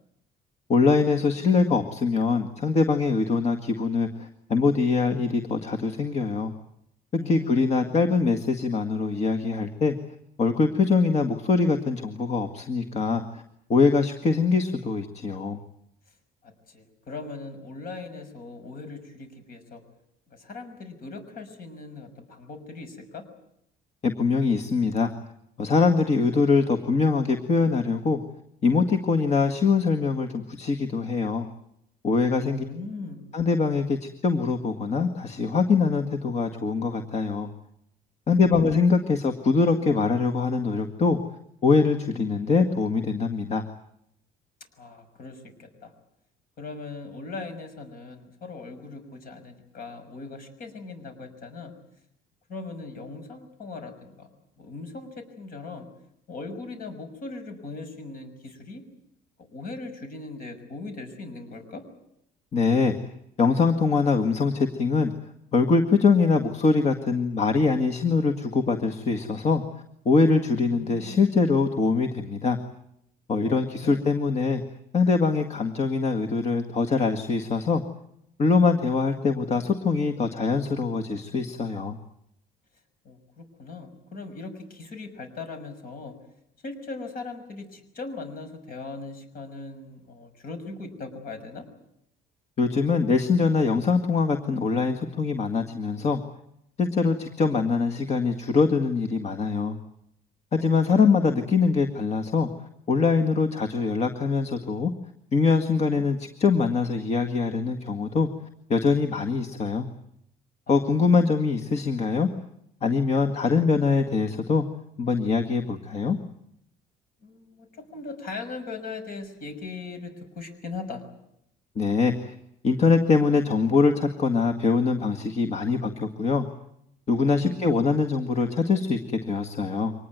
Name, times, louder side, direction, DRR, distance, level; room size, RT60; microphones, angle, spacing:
voice 1, 0.7-6.5 7.1-10.0 10.4-13.4 13.7-15.6 24.0-25.1 25.6-28.2 28.6-31.5 32.0-32.6 33.3-37.5 38.3-41.2 41.6-43.6 62.5-62.9 63.4-65.1 65.5-69.6 70.1-72.6 73.3-74.6 74.9-77.8 78.4-82.0 92.6-96.2 96.8-99.8 100.5-102.5 102.9-104.9 105.3-108.3 108.7-109.9 110.7-112.3 112.8-114.7 115.0-116.2 121.8-122.3 122.6-126.5 127.1-129.9, left 4 dB, 40° left, 4 dB, 1.9 m, -23 dB
voice 2, 7.2-8.1 16.4-19.8 20.3-23.3 32.4-33.3 38.3-38.6 44.8-45.9 46.6-51.8 52.5-55.9 56.3-58.8 59.4-61.8 70.6-71.4 73.4-74.1 83.0-86.2 86.6-91.7 100.5-101.2 110.7-110.9 111.9-112.0 117.2-121.0 127.4-127.6, left 3 dB, 60° left, 7 dB, 6.3 m, -39 dB
24.5 x 19.5 x 9.5 m, 0.77 s
cardioid pair, 110°, 17 cm